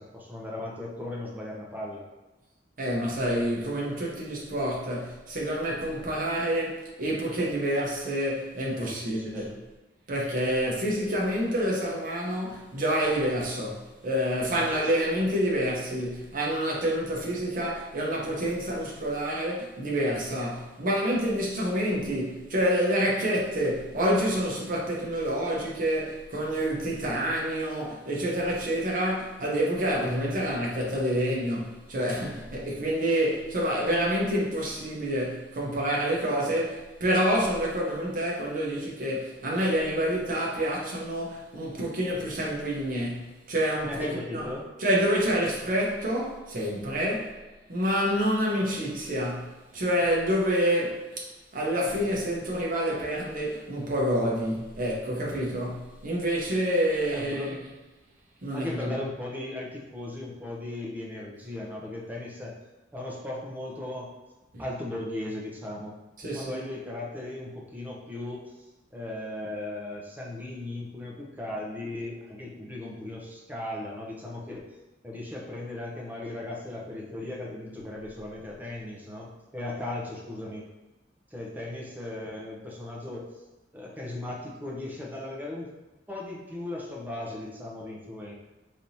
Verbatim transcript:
possono andare avanti otto ore e non sbagliare una palla. Eh, ma sai, come in tutti gli sport, secondo me comparare epoche diverse è impossibile, perché fisicamente l'essere umano già è diverso, eh, fanno allenamenti diversi, hanno una tenuta fisica e una potenza muscolare diversa. Banalmente gli strumenti, cioè le racchette, oggi sono super tecnologiche, con il titanio, eccetera, eccetera, all'epoca praticamente era una racchetta di legno. Cioè, e quindi insomma è veramente impossibile comparare le cose, però sono d'accordo con te quando dici che a me le rivalità piacciono un pochino più sanguigne, cioè, un pochino, cioè dove c'è rispetto, sempre, ma non amicizia, cioè dove alla fine se il tuo rivale perde un po' godi, ecco, capito? Invece... anche per dare un po' di, ai tifosi un po' di, di energia, no? Perché il tennis è uno sport molto alto borghese, diciamo. Sì, quando sì. hai dei caratteri un pochino più eh, sanguigni, un pochino più caldi, anche il pubblico un pochino si scalda, no? Diciamo che riesci a prendere anche magari i ragazzi della periferia che altrimenti giocherebbe solamente a tennis, no? E a calcio, scusami. Cioè il tennis è un personaggio eh, carismatico, riesce ad allargare un po' di più la sua base, diciamo, di influenza.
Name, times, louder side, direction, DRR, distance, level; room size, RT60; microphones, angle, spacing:
voice 1, 0.0-2.0 8.8-9.5 14.5-14.8 43.8-44.7 57.1-57.6 58.5-62.5 62.9-64.1 64.6-66.0 66.3-68.4 68.9-74.7 75.0-80.7 81.3-83.3 83.7-85.7 86.1-88.4, left 1 dB, 10° right, -3 dB, 0.6 m, -37 dB
voice 2, 2.8-9.5 10.1-44.1 44.3-44.5 44.8-47.4 47.7-57.5 58.4-59.0 64.5-64.6 66.2-66.6, equal, 50° right, -3 dB, 0.8 m, -28 dB
3.3 x 2.8 x 2.7 m, 1.1 s
head